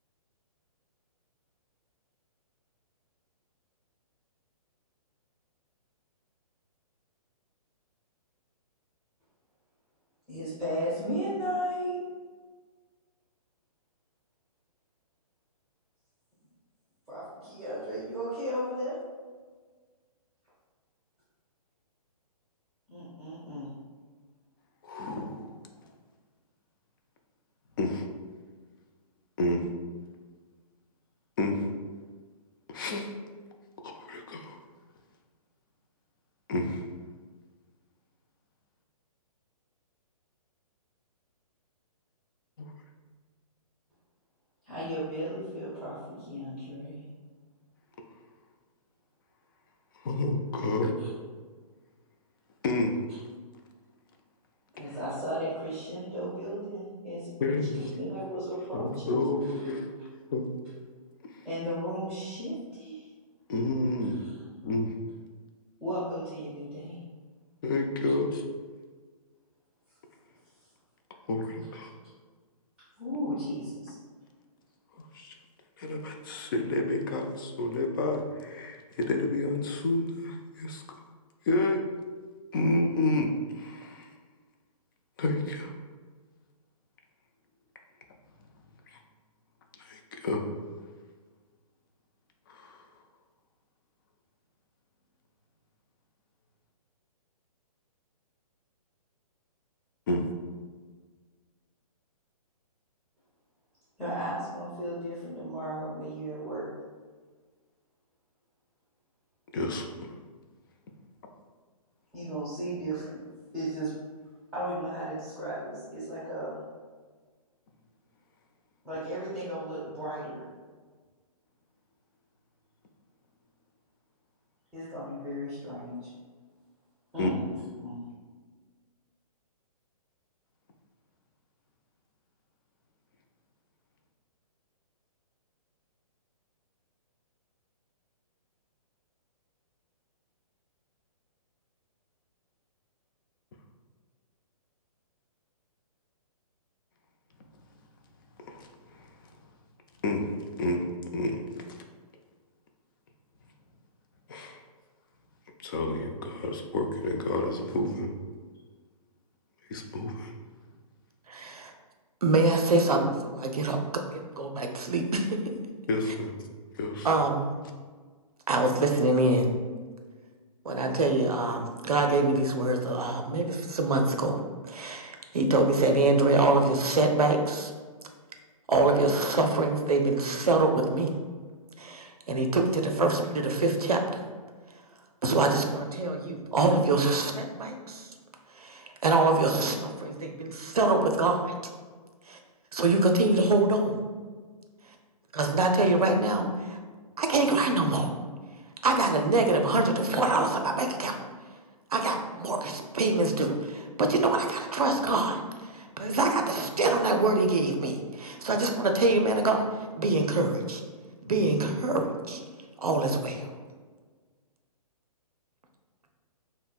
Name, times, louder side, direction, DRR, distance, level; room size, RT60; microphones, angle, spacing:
voice 1, 10.3-12.0 17.1-19.0 22.9-23.7 44.6-47.1 54.8-57.6 57.9-59.2 59.5-59.7 61.4-63.1 65.8-67.0 68.0-68.1 73.0-73.9 104.0-106.7 112.1-113.1 113.5-113.9 114.5-116.6 118.8-120.4 124.7-126.1 127.1-128.0, equal, 5° right, -12 dB, 0.9 m, -35 dB
voice 2, 24.8-25.5 27.8-28.1 29.4-29.7 31.4-31.7 32.7-33.1 33.8-34.6 36.5-36.8 42.6-42.7 50.0-50.9 52.6-53.0 54.8-55.0 57.4-58.0 58.7-59.9 60.3-60.5 63.5-64.2 64.6-64.9 67.6-68.4 71.3-71.9 75.1-75.3 75.8-80.8 81.5-81.8 82.5-84.1 85.2-85.7 88.9-89.0 89.8-90.4 92.5-92.8 100.1-100.3 109.5-110.1 127.2-127.3 148.5-149.1 150.0-150.9 151.1-151.8 154.3-154.6 155.6-158.1 159.7-160.3 165.9-166.4 166.7-167.1, left 2 dB, 35° left, 3 dB, 0.4 m, -30 dB
voice 3, 161.3-161.7 162.2-165.4 167.0-167.5 168.5-169.6 170.7-174.4 174.7-177.7 178.7-181.1 181.8-184.2 185.2-188.1 188.6-191.5 192.3-192.4 192.7-194.0 195.3-196.8 197.2-198.2 198.8-201.2 201.9-209.6 209.9-210.8 211.2-212.4 212.8-213.5, right 2 dB, 75° right, 4 dB, 0.5 m, -25 dB
5.2 x 2.0 x 2.3 m, 1.5 s
figure-of-eight pair, 125°, 20 cm